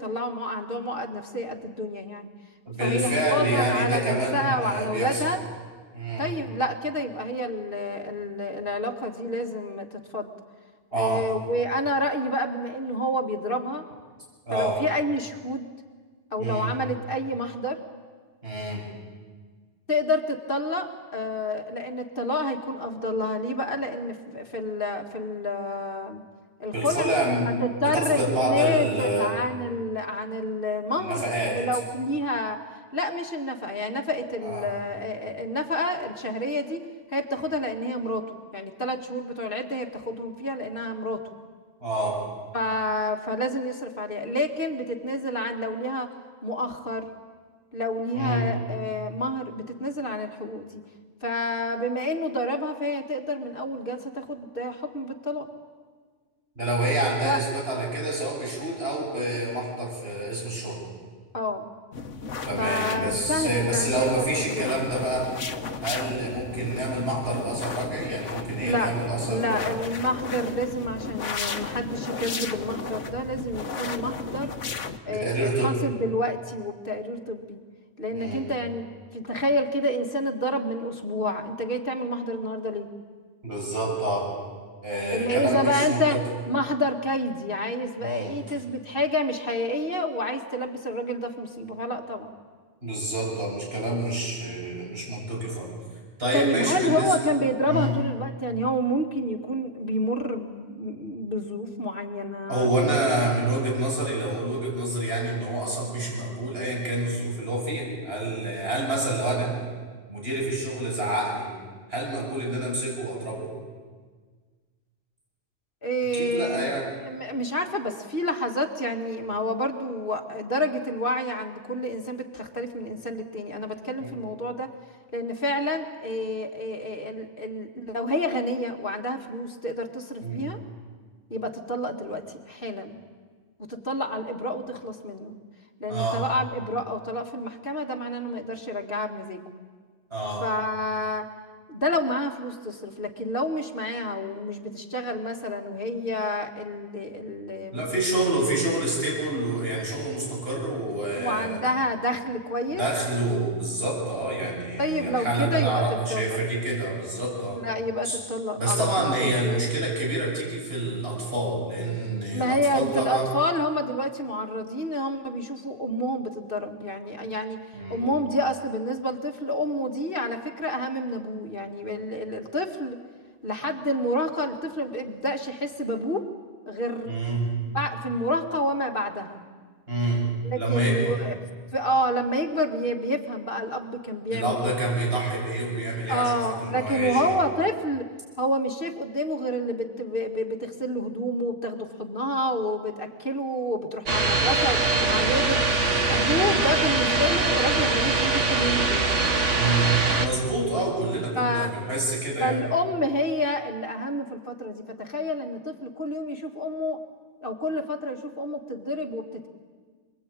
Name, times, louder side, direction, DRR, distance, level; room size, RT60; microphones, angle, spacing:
voice 1, 0.0-2.3 2.8-5.4 6.2-10.3 10.9-13.8 14.5-15.7 16.3-17.8 19.9-26.2 26.6-27.1 27.6-32.6 32.9-36.8 37.1-41.2 42.5-46.1 46.4-47.1 47.7-50.8 51.2-55.5 57.3-57.4 61.3-61.7 62.6-64.6 68.6-68.9 69.3-74.5 75.1-77.6 78.0-78.8 79.1-82.9 85.1-86.2 86.5-92.3 96.3-103.2 115.8-116.7 117.0-124.7 125.1-130.6 131.3-133.0 133.7-135.4 135.8-139.4 140.4-141.3 141.7-147.9 151.1-152.8 154.8-156.4 157.5-159.7 162.3-167.6 167.9-173.0 173.4-176.3 176.7-177.4 177.7-179.4 180.4-181.4 181.7-184.7 186.1-188.1 188.4-195.6 196.1-199.1 201.4-201.7 202.4-207.0 207.4-209.5, left 1 dB, 45° left, 4 dB, 2.3 m, -29 dB
voice 2, 2.7-5.3 5.9-6.2 10.9-11.3 14.5-14.8 16.4-16.7 18.4-18.8 26.7-27.5 27.8-29.3 31.0-31.6 34.4-34.7 41.8-42.2 48.1-48.5 56.6-60.8 62.4-65.3 65.8-69.8 75.1-75.8 78.1-78.4 83.4-84.3 84.8-86.2 88.0-88.4 92.8-95.7 96.2-97.1 97.7-97.9 102.5-109.5 110.1-111.5 111.9-113.5 116.1-116.9 124.0-124.1 130.2-130.5 135.9-136.2 140.1-140.4 147.7-151.6 152.7-157.6 158.0-158.2 158.6-163.3 167.7-168.0 177.1-177.5 179.9-180.2 180.5-181.1 184.3-187.4 199.5-199.9 200.2-202.6, right 2 dB, 55° right, -2 dB, 8.2 m, -27 dB
sound 1, 61.9-75.0, left 5 dB, 80° left, 1.5 m, -34 dB
sound 2, 194.1-200.2, right 3 dB, 80° right, 2.1 m, -23 dB
28.0 x 22.0 x 8.8 m, 1.5 s
omnidirectional pair, 1.2 m